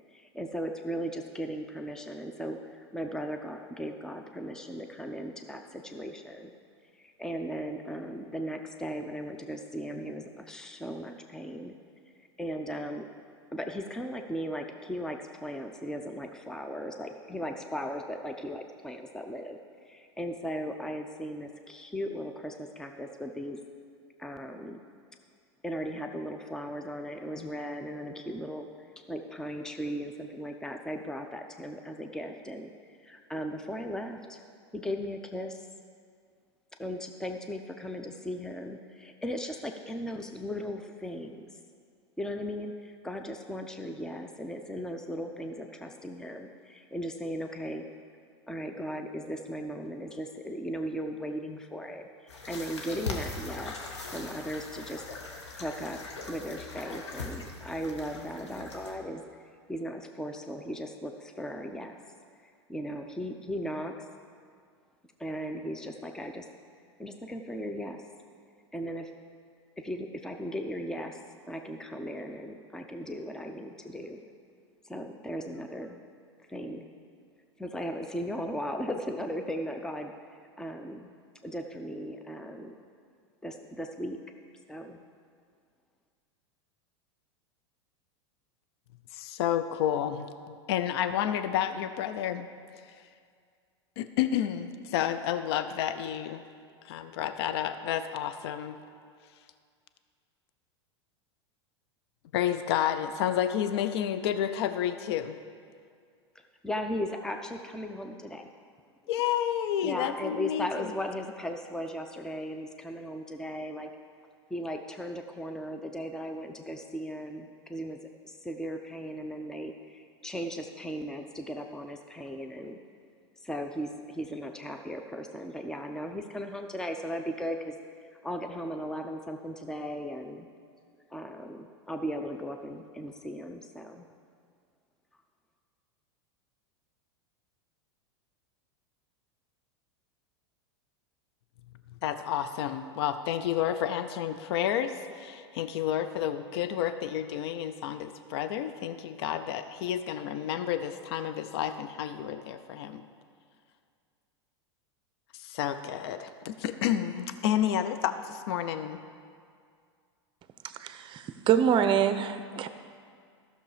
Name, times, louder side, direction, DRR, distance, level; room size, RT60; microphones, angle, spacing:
voice 1, 0.1-6.5 7.0-11.7 12.4-13.1 13.5-19.6 19.9-23.6 24.2-24.8 25.6-28.7 29.0-34.4 34.7-35.7 36.8-41.5 42.2-47.8 48.5-52.1 52.5-55.0 55.6-56.0 56.3-59.2 59.7-62.0 62.7-63.9 65.2-66.5 67.0-68.0 68.7-69.1 69.8-71.2 71.5-74.2 74.9-76.0 76.5-76.9 77.6-80.1 80.6-81.1 81.4-82.7 83.4-84.2 84.7-85.0 106.6-108.5 109.2-109.3 109.8-113.9 114.5-118.0 118.2-122.8 123.4-127.8 128.2-130.5 131.1-134.1, equal, 5° left, 5 dB, 0.6 m, -37 dB
sound 1, 52.3-59.0, left 3 dB, 85° left, 1.4 m, -40 dB
voice 2, 89.1-92.5 94.0-96.4 96.8-98.8 102.3-105.4 109.1-110.9 142.0-153.0 155.3-159.0, left 10 dB, 65° left, 10 dB, 0.6 m, -30 dB
voice 3, 160.8-162.7, right 8 dB, 35° right, 11 dB, 0.7 m, -25 dB
14.0 x 6.6 x 5.0 m, 2.2 s
hypercardioid pair, 95°, 14 cm